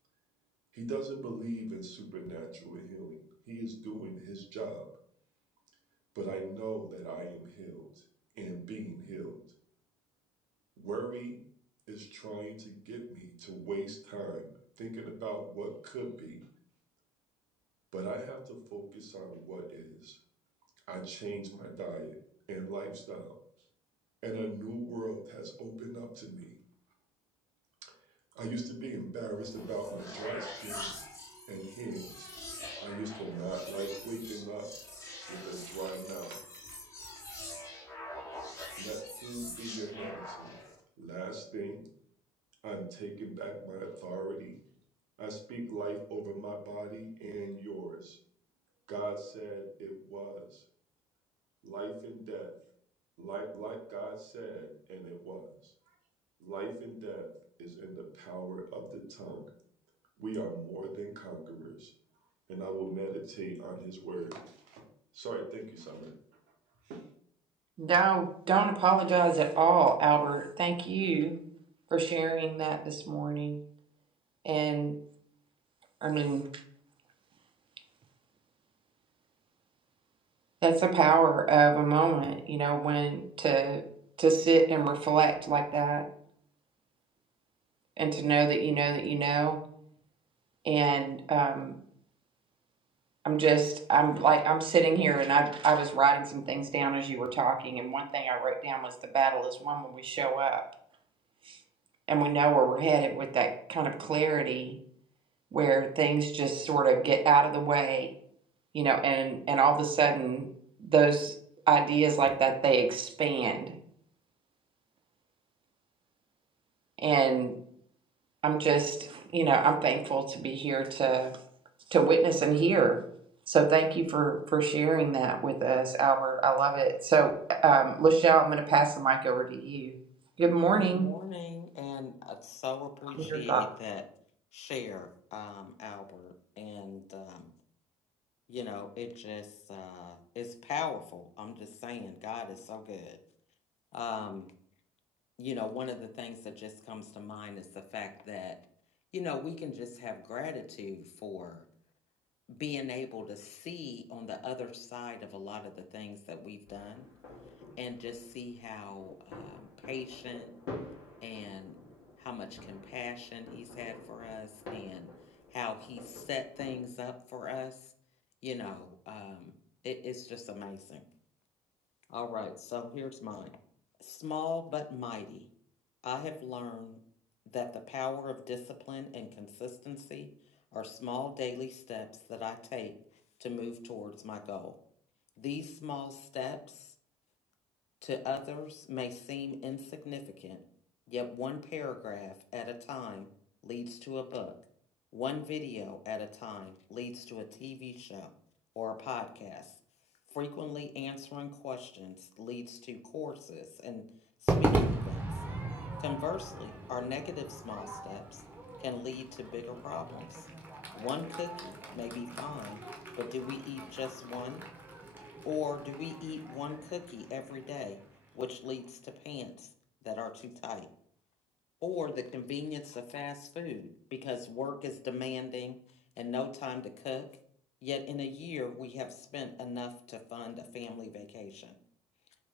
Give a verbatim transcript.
He doesn't believe in supernatural healing. He is doing his job. But I know that I am healed and being healed. Worry is trying to get me to waste time thinking about what could be. But I have to focus on what is. I changed my diet and lifestyle, and a new world has opened up to me. I used to be embarrassed about my dry skin and hands. I used to not like waking up with a dry mouth. Let food be your medicine. Last thing, I'm taking back my authority. I speak life over my body and yours. God said it was. Life and death, like, like God said, and it was. Life and death is in the power of the tongue. We are more than conquerors, and I will meditate on his word. Sorry, thank you, Summer. No, don't apologize at all, Albert. Thank you for sharing that this morning. And, I mean, that's the power of a moment, you know, when to to sit and reflect like that. And to know that you know that you know. And um, I'm just, I'm like, I'm sitting here and I I was writing some things down as you were talking. And one thing I wrote down was the battle is won when we show up. And we know where we're headed with that kind of clarity where things just sort of get out of the way, you know, and, and all of a sudden those ideas like that, they expand. And I'm just, you know, I'm thankful to be here to to witness and hear. So thank you for, for sharing that with us, Albert. I love it. So, um, Lachelle, I'm going to pass the mic over to you. Good morning. Good morning, and I so appreciate that share, um, Albert. And, um, you know, it just uh, is powerful. I'm just saying, God is so good. Um, you know, one of the things that just comes to mind is the fact that, you know, we can just have gratitude for being able to see on the other side of a lot of the things that we've done and just see how um, patient and how much compassion he's had for us and how he set things up for us. You know, um, it, it's just amazing. All right, so here's mine. Small but mighty. I have learned that the power of discipline and consistency are small daily steps that I take to move towards my goal. These small steps to others may seem insignificant, yet one paragraph at a time leads to a book. One video at a time leads to a T V show or a podcast. Frequently answering questions leads to courses and speaking events. Conversely, our negative small steps can lead to bigger problems. One cookie may be fine, but do we eat just one? Or do we eat one cookie every day, which leads to pants that are too tight? Or the convenience of fast food because work is demanding and no time to cook, yet in a year we have spent enough to fund a family vacation.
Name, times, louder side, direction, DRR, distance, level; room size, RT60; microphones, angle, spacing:
voice 1, 0.7-4.9 6.1-8.0 8.3-9.3 10.8-11.4 11.9-14.5 14.8-16.4 17.9-20.2 20.9-22.2 22.5-23.3 24.2-26.5 27.8-27.9 28.3-30.9 31.5-32.3 32.8-34.7 35.3-36.4 36.7-37.4 38.8-40.5 41.0-41.9 42.6-44.6 45.2-48.2 48.9-50.6 51.6-52.5 53.2-55.7 56.4-57.3 57.6-59.5 60.2-61.9 62.5-64.8 65.1-66.1 66.8-67.0, right 3 dB, 70° right, 3 dB, 0.8 m, -41 dB
sound 1, 29.3-40.8, left 1 dB, 25° left, 1.0 m, -45 dB
voice 2, 67.8-71.3 71.9-73.6 74.4-75.0 76.0-76.5 80.6-83.8 84.2-86.0 88.0-89.6 90.6-91.8 93.2-100.6 101.5-101.6 102.1-104.8 105.5-108.1 108.7-110.5 110.8-111.4 111.7-113.8 117.0-117.6 118.4-121.4 121.9-123.0 123.5-129.9 130.4-131.1 133.2-133.6, right 5 dB, 40° right, 7 dB, 0.6 m, -26 dB
voice 3, 130.7-134.0 134.5-137.5 138.5-143.2 143.9-144.5 145.4-148.6 149.1-151.6 152.5-157.1 157.8-160.5 161.2-161.8 162.2-165.1 165.5-167.8 168.4-169.5 169.8-171.0 172.1-173.6 174.0-175.5 176.0-177.0 177.5-180.3 180.7-182.9 183.4-184.7 185.4-186.9 188.0-190.6 191.1-193.3 193.6-194.5 195.1-198.3 198.8-199.7 200.3-204.0 204.4-205.4 206.0-208.4 208.8-210.5 211.0-212.8 213.2-214.6 215.5-218.0 218.3-219.7 220.0-220.9 221.8-225.8 226.2-227.3 227.8-231.7, left 6 dB, 55° left, 9 dB, 0.4 m, -40 dB
sound 2, 156.7-166.8, left 2 dB, 80° left, 1.2 m, -49 dB
Crowd / Fireworks, 204.5-218.9, right 2 dB, 15° right, 0.8 m, -38 dB
3.1 x 2.6 x 3.6 m, 0.62 s
hypercardioid pair, 55°, 13 cm